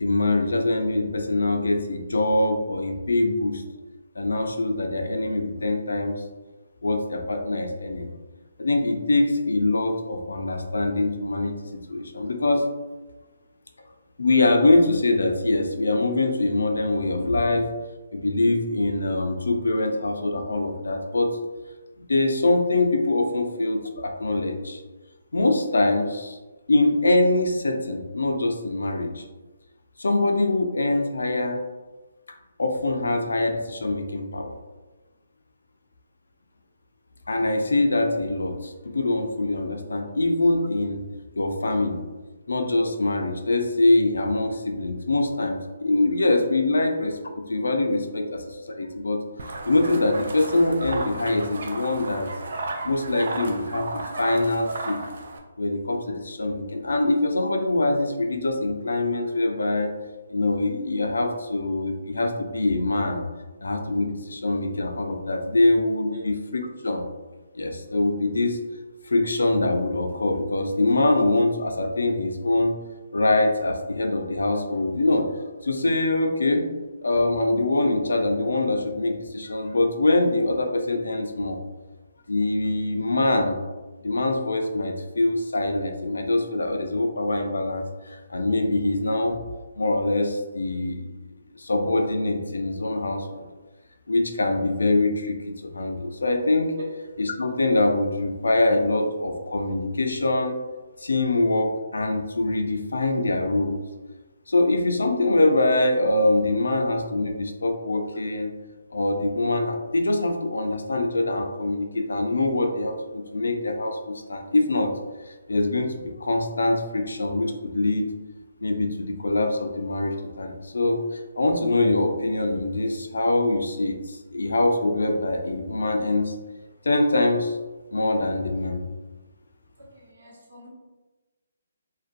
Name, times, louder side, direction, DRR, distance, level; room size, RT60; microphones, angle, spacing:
voice 1, 0.0-3.6 4.2-6.2 6.8-8.1 8.6-12.7 14.2-17.7 18.1-21.4 22.1-24.8 25.3-26.4 26.7-29.2 30.0-31.6 32.6-34.5 37.3-41.0 41.4-42.0 42.5-52.3 52.8-55.0 55.6-59.9 60.3-63.2 63.6-67.0 67.5-68.6 69.0-72.8 73.1-75.3 75.6-76.7 77.0-81.6 82.3-83.6 84.0-89.4 89.8-91.1 91.5-93.5 94.1-96.7 97.2-100.6 101.0-103.8 104.5-108.5 108.9-114.9 115.5-118.1 118.6-126.3 126.8-127.6 127.9-128.8, left 2 dB, 85° left, 4 dB, 0.4 m, -24 dB
sound 1, 49.4-55.4, right 2 dB, 65° right, 0.4 m, -34 dB
voice 2, 129.9-130.7, right 1 dB, 80° right, -5 dB, 1.0 m, -45 dB
2.4 x 2.2 x 2.5 m, 1.2 s
hypercardioid pair, 150°, 0 cm